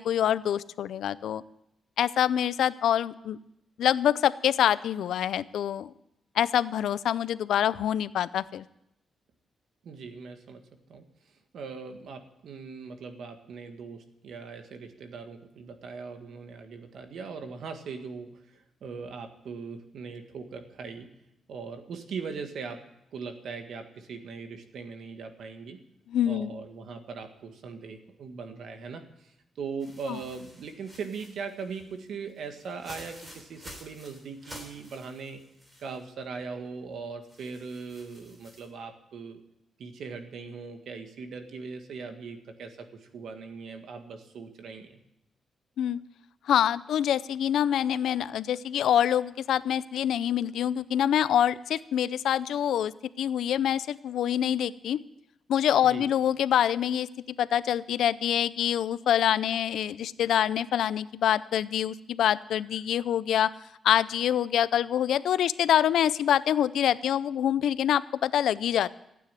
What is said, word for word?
कोई और दोस्त छोड़ेगा। तो ऐसा मेरे साथ और उम, लगभग सबके साथ ही हुआ है, तो ऐसा भरोसा मुझे दोबारा हो नहीं पाता फिर। जी, मैं समझ सकता हूँ। अ, आप उम, मतलब आपने दोस्त या ऐसे रिश्तेदारों को कुछ बताया और उन्होंने आगे बता दिया और वहाँ से जो अ, आपने ठोकर खाई और उसकी वजह से आपको लगता है कि आप किसी नए रिश्ते में नहीं जा पाएँगी हुँ। और वहाँ पर आपको संदेह बन रहा है, है ना? तो हाँ। अ, लेकिन फिर भी क्या कभी कुछ ऐसा आया कि किसी से थोड़ी नज़दीकी बढ़ाने का अवसर आया हो और फिर अ, मतलब आप पीछे हट गई हों, क्या इसी डर की वज़ह से या अभी तक ऐसा कुछ हुआ नहीं है, आप बस सोच रही हैं? हुँ। हाँ, तो जैसे कि ना मैंने मैं ना जैसे कि और लोगों के साथ मैं इसलिए नहीं मिलती हूँ क्योंकि ना मैं और सिर्फ़ मेरे साथ जो स्थिति हुई है मैं सिर्फ़ वो ही नहीं देखती। मुझे और जी। भी लोगों के बारे में ये स्थिति पता चलती रहती है कि वो फलाने ए, रिश्तेदार ने फलाने की बात कर दी, उसकी बात कर दी, ये हो गया, आज ये हो गया, कल वो हो गया। तो रिश्तेदारों में ऐसी बातें होती रहती हैं और वो घूम फिर के ना आपको पता लग ही जाता है।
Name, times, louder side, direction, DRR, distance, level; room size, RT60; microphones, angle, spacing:
voice 1, 0.0-1.4 2.0-3.4 3.8-5.9 6.4-8.6 26.1-26.6 30.1-30.2 45.8-46.0 46.5-52.9 53.2-55.0 55.5-63.5 63.8-69.0, left 10 dB, 85° left, 17 dB, 0.5 m, -25 dB
voice 2, 9.8-10.6 10.9-11.0 11.5-21.1 21.5-22.8 23.1-25.8 26.3-35.4 35.8-39.4 39.8-45.0 55.8-56.1, right 5 dB, 65° right, 6 dB, 1.8 m, -40 dB
sound 1, 29.8-36.0 36.4-36.5 37.3-38.7, equal, 10° right, 3.5 m, -50 dB
15.5 x 9.3 x 9.1 m, 0.82 s
wide cardioid pair, 175°, 0 cm